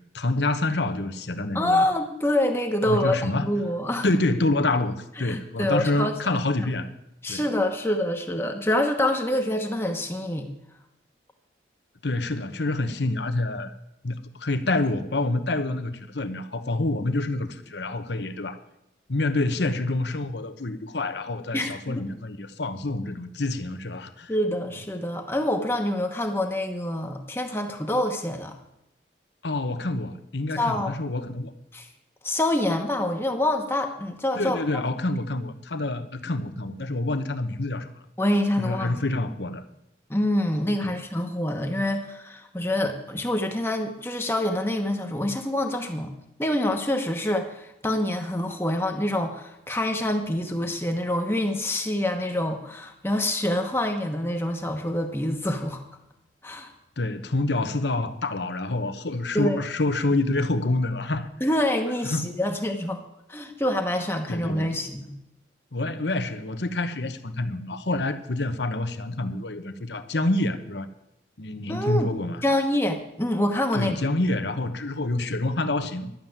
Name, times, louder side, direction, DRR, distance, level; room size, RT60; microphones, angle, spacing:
voice 1, 0.0-1.9 2.8-3.5 4.0-6.9 7.3-7.4 12.0-13.7 14.0-18.6 19.1-24.3 29.4-31.5 34.3-37.9 38.6-39.6 40.8-41.0 57.0-61.3 62.0-62.3 64.3-64.7 65.7-70.9 71.4-72.4 73.7-76.1, left 2 dB, 75° left, 9 dB, 1.0 m, -27 dB
voice 2, 1.5-4.1 5.2-6.7 7.2-10.5 21.5-22.0 24.3-28.6 30.6-30.9 31.7-31.9 32.2-34.8 38.2-39.0 40.1-46.1 46.4-55.8 56.4-56.7 59.3-59.6 61.4-63.0 63.3-65.1 71.7-72.1 72.4-74.0, left 1 dB, 15° left, 4 dB, 1.0 m, -26 dB
12.0 x 7.4 x 9.3 m, 0.85 s
head